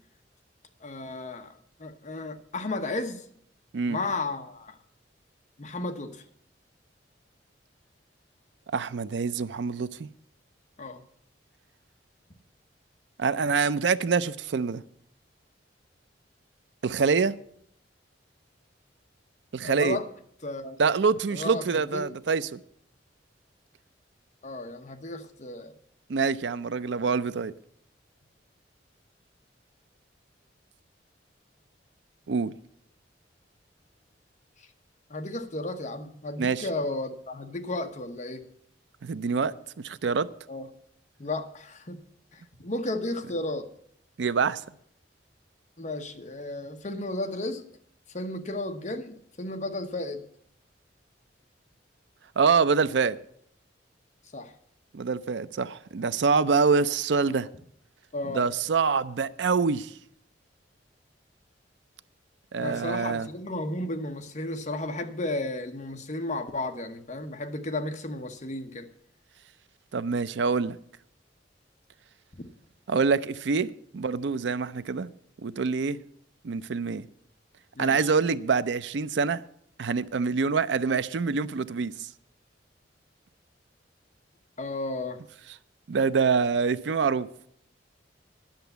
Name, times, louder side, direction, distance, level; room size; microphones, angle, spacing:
voice 1, 0.8-3.2 3.8-4.8 5.6-6.2 10.8-11.0 19.6-20.1 20.4-20.8 21.3-22.1 24.4-25.7 34.6-34.7 35.1-38.4 40.5-40.7 41.2-42.0 42.3-43.7 45.8-47.7 48.1-50.2 54.3-54.5 58.1-58.5 62.6-68.9 72.4-72.5 77.7-78.1 84.6-85.2, left 2 dB, 40° left, 1.0 m, -33 dB
voice 2, 8.7-10.1 13.2-14.8 16.8-17.4 19.5-20.0 20.8-22.6 26.1-27.5 32.3-32.5 36.4-36.6 39.0-39.5 39.8-40.3 44.2-44.6 52.4-53.2 54.9-57.5 58.3-59.9 62.5-63.3 69.9-70.8 72.9-73.7 73.9-75.1 75.4-76.0 76.4-77.0 77.8-79.4 79.8-81.9 85.9-87.3, right 5 dB, 70° right, 0.5 m, -25 dB
10.5 x 6.9 x 7.9 m
head